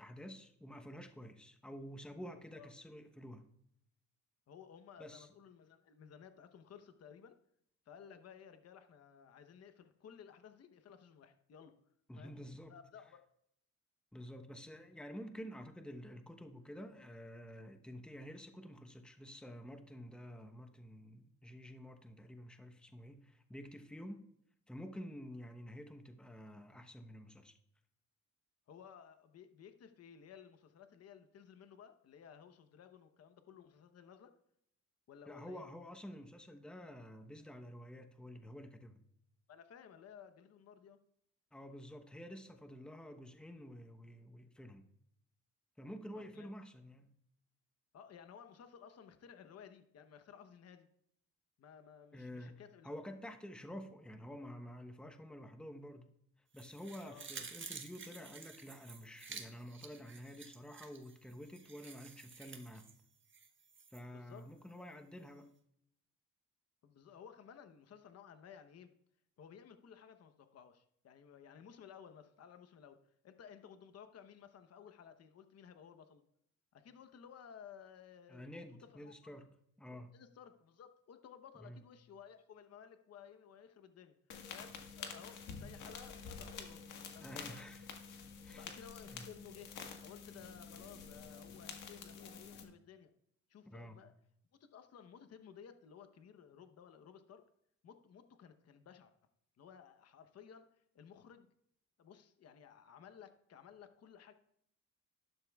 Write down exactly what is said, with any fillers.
احداث وما قفلوهاش كويس او سابوها كده كسلوا يقفلوها. هو هم لما بس تقول الميزان- الميزانيه بتاعتهم خلصت تقريبا، فقال لك بقى ايه يا رجاله، احنا عايزين نقفل كل الاحداث دي نقفلها في سيزون واحد، يلا فاهم؟ بالظبط ابدأوا بقى. بالظبط. بس يعني ممكن اعتقد ال- الكتب وكده آه تنتهي، يعني هي لسه الكتب ما خلصتش لسه. مارتن ده مارتن جي جي مارتن تقريبا، مش عارف اسمه ايه، بيكتب فيهم، فممكن يعني نهايتهم تبقى احسن من المسلسل. هو بي- بيكتب في ايه، اللي هي المسلسلات اللي هي اللي بتنزل منه بقى، اللي هي هاوس اوف دراجون والكلام ده كله، المسلسلات اللي نازله، ولا لا، ولا هو ايه؟ هو اصلا المسلسل ده بيزد على روايات، هو اللي هو اللي كاتبها. ما انا فاهم، اللي هي جليد والنار دي، اه. اه بالظبط، هي لسه فاضل لها جزئين و- و- ويقفلهم، فممكن هو طب يقفلهم جامد. احسن يعني. اه يعني هو المسلسل اصلا مخترع الروايه دي، يعني ما اخترع، قصدي النهايه دي، ما ما مش مش آه الكاتب اللي هو كان بيكتب. تحت اشرافه، يعني هو ما ما الفوهاش هم لوحدهم برضه. بس هو اه في في انترفيو طلع قال لك لا انا مش، يعني انا معترض على النهايه دي بصراحه واتكروتت وانا ما عرفتش اتكلم معاهم، بالظبط. فممكن هو يعدلها بقى. بالظبط، هو كمان المسلسل نوعا ما يعني ايه، هو بيعمل كل حاجه انت ما تتوقعهاش، يعني يعني الموسم الاول مثلا، تعال على الموسم الاول، انت انت كنت متوقع مين مثلا في اول حلقتين؟ قلت مين هيبقى هو البطل؟ اكيد قلت اللي هو آه المولود ده نيد في نيد الاول خالص، ستارك. اه. نيد ستارك، بالظبط، قلت هو البطل اكيد، مم. وش وهيحكم الممالك وهي- وهيخرب الدنيا، فاهم؟ اهو تاني حلقه ضرب الراجل بس. ايوه. بعد كده هو ابنه جه، فقلت ده خلاص، ده هو هينتقم لابوه وهيخرب الدنيا. شوف اه ما موتة اصلا، موتة ابنه ديت اللي هو الكبير، روب ده ولا روب ستارك، موت موته كانت كانت بشعه، اللي هو حرفيا المخرج، بص يعني عمل لك عمل لك كل حاجه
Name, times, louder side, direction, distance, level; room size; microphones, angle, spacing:
voice 1, 0.0-3.5 5.0-5.3 12.1-12.7 14.1-24.3 24.7-27.6 35.3-39.0 41.5-44.9 45.8-47.1 52.1-56.1 56.5-62.9 63.9-65.5 78.3-79.5 79.8-80.1 81.6-81.9 87.2-88.0 88.4-88.8 89.1-89.3 93.7-94.0, equal, 5° left, 1.0 m, -50 dB
voice 2, 4.5-7.4 7.9-11.7 12.1-12.4 12.7-13.2 28.7-34.3 35.1-35.6 39.5-41.0 46.1-46.5 47.9-50.9 51.6-52.9 57.0-57.3 64.1-64.5 66.8-68.9 69.4-76.2 76.7-79.3 79.9-84.2 84.5-87.6 88.6-89.7 90.0-93.1 93.5-94.1 94.5-97.5 97.8-99.1 99.6-101.5 102.0-104.3, left 7 dB, 55° left, 1.0 m, -56 dB
sound 1, 56.5-64.0 64.4-64.5, right 5 dB, 40° right, 1.4 m, -52 dB
sound 2, 84.3-92.6, left 6 dB, 85° left, 1.6 m, -49 dB
12.5 x 11.5 x 2.4 m
cardioid pair, 90°, 30 cm